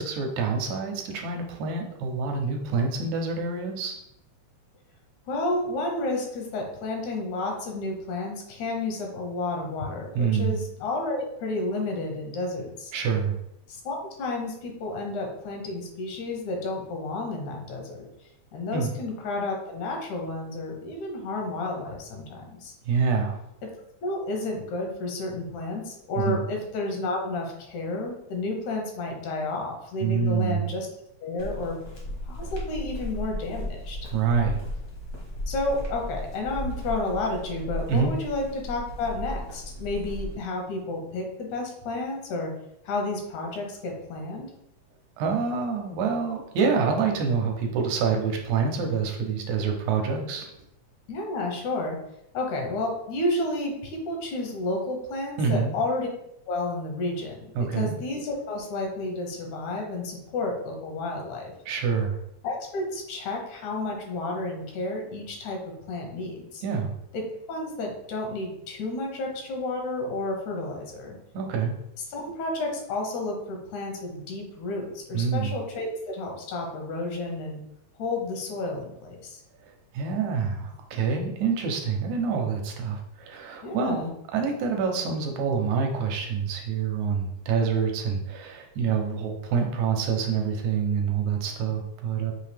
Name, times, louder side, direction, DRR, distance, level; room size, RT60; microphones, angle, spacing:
voice 1, 0.0-4.0 10.1-10.6 12.9-13.3 18.7-18.9 22.9-23.4 26.2-26.4 30.0-30.7 34.1-34.6 37.9-38.1 45.2-50.5 55.4-55.7 57.6-57.9 61.7-62.2 66.6-66.9 71.3-71.7 75.1-75.5 79.6-84.0 84.3-92.3, right 5 dB, 80° right, 3 dB, 1.9 m, -26 dB
voice 2, 5.3-12.9 13.7-18.0 18.5-22.7 23.6-23.7 24.0-30.9 31.2-31.8 32.2-34.0 35.5-42.5 42.8-44.5 51.1-52.0 52.3-56.1 56.5-61.5 62.4-66.6 67.1-71.2 72.1-77.6 78.0-79.4 83.6-84.1, left 2 dB, 80° left, 1 dB, 2.3 m, -31 dB
sound 1, 31.4-40.4, left 1 dB, 60° left, 1.0 m, -35 dB
5.4 x 2.8 x 3.3 m, 0.80 s
omnidirectional pair, 3.4 m